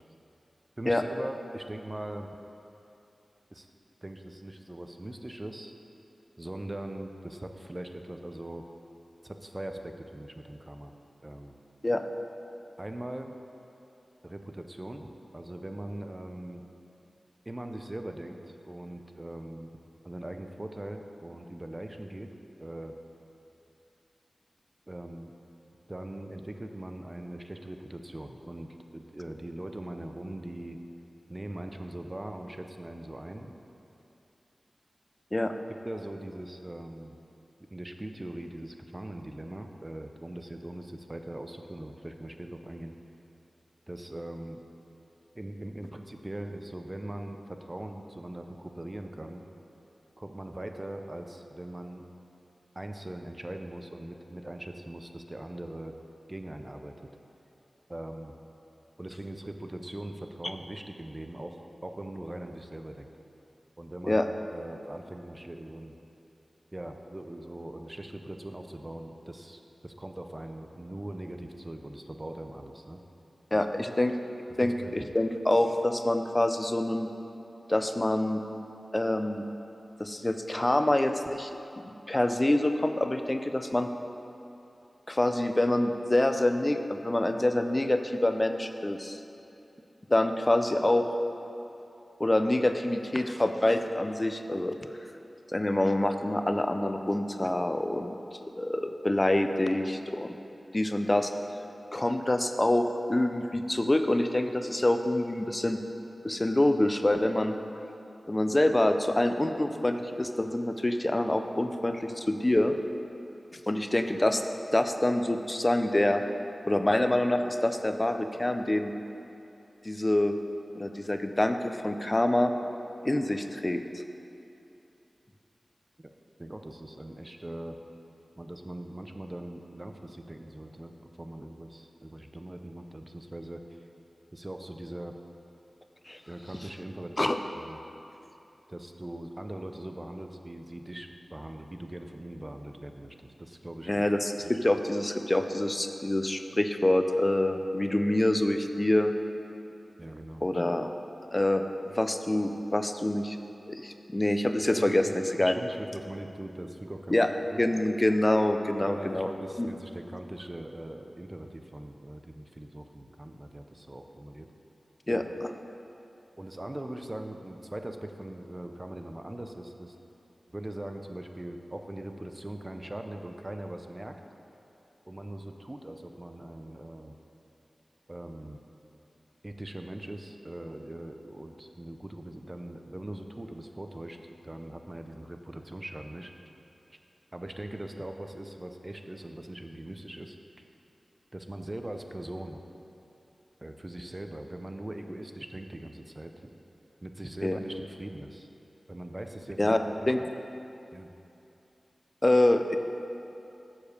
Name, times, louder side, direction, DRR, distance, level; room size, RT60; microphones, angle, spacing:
voice 1, 0.8-2.3 3.5-3.7 4.0-5.7 6.4-8.6 9.2-10.9 11.2-11.6 12.8-13.4 14.2-16.6 17.5-19.7 20.0-22.3 22.6-22.9 24.9-25.3 25.9-30.8 31.3-33.5 35.8-37.2 37.7-43.0 43.9-44.6 45.3-49.4 50.2-52.1 52.7-55.9 56.3-57.1 57.9-58.3 59.0-63.1 63.8-65.9 66.7-73.0 73.5-74.1 74.6-75.1 126.0-126.1 126.4-127.8 128.4-130.9 131.2-133.8 134.3-135.2 136.3-137.8 138.7-144.0 144.4-144.5 150.0-150.6 154.8-155.1 155.5-157.6 158.8-164.5 165.1-165.2 166.4-170.0 170.5-174.2 175.1-177.2 178.1-178.6 179.4-184.2 184.4-186.3 186.9-187.0 187.3-190.6 191.3-192.6 193.6-196.5 197.0-198.5 198.9-200.3 200.9-201.1, right 1 dB, 25° right, 5 dB, 0.6 m, -41 dB
voice 2, 73.5-74.1 74.6-77.1 77.7-78.4 78.9-79.4 80.0-81.5 82.1-83.9 85.1-89.2 90.1-91.1 92.2-94.8 95.5-98.2 98.6-100.3 100.7-101.3 101.9-105.8 106.2-107.6 108.3-112.7 113.5-114.4 114.7-116.2 116.7-118.9 119.8-120.4 120.8-122.5 123.0-124.0 136.1-136.2 137.2-137.4 143.9-149.1 150.4-150.9 151.3-153.4 153.7-155.5 157.1-157.3 157.6-159.3 159.6-159.7 165.1-165.5 197.4-197.6 199.6-199.8 200.1-200.2 202.2-202.8, left 1 dB, 25° left, 7 dB, 0.5 m, -26 dB
7.2 x 7.0 x 6.5 m, 2.8 s
wide cardioid pair, 70°, 0 cm